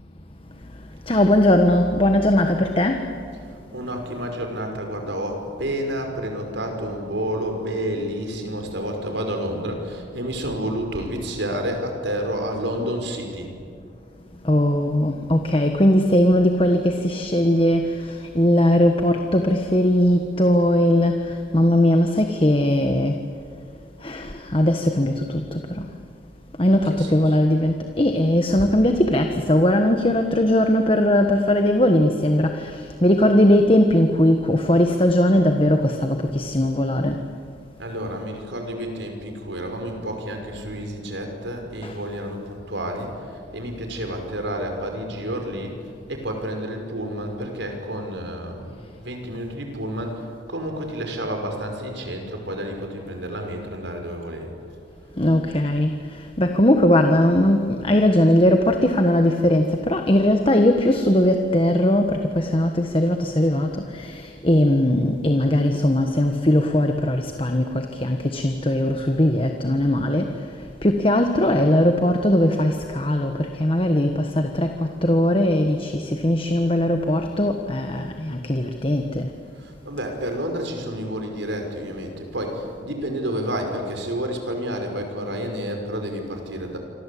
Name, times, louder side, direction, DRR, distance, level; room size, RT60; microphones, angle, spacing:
voice 1, 1.1-3.1 14.4-23.2 24.0-25.9 26.6-37.2 41.8-42.0 55.2-70.4 70.8-79.3, left 1 dB, 30° left, 5 dB, 1.3 m, -19 dB
voice 2, 3.4-13.5 26.7-27.4 37.8-45.8 46.1-54.5 79.5-86.8, equal, 80° right, 4 dB, 5.4 m, -30 dB
27.5 x 25.5 x 8.5 m, 2.4 s
head